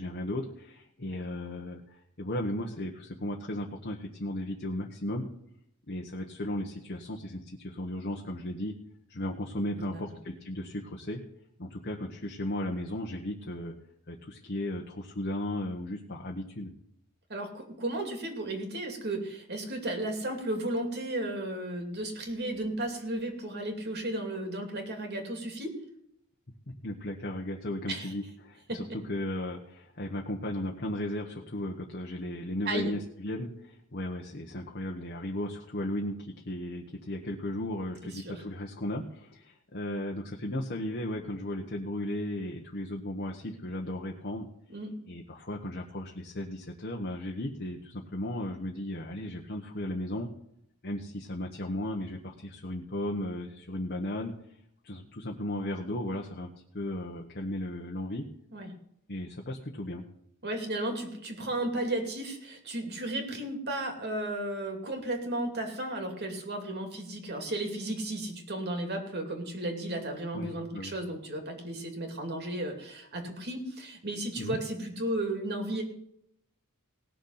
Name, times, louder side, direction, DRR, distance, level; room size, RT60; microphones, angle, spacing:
voice 1, 0.0-5.3 5.9-8.7 9.1-11.2 11.6-13.7 14.1-16.7 26.8-44.5 45.1-50.3 50.8-54.3 54.8-56.5 56.7-58.3 59.1-60.0 70.3-70.9 74.4-74.6, left 1 dB, 45° left, 1 dB, 1.2 m, -35 dB
voice 2, 9.7-10.1 17.3-25.7 27.9-28.1 28.7-28.8 32.7-32.9 38.2-38.4 44.7-44.9 58.5-58.7 60.4-75.8, right 1 dB, 50° right, 4 dB, 2.6 m, -34 dB
18.0 x 6.7 x 5.7 m, 0.72 s
head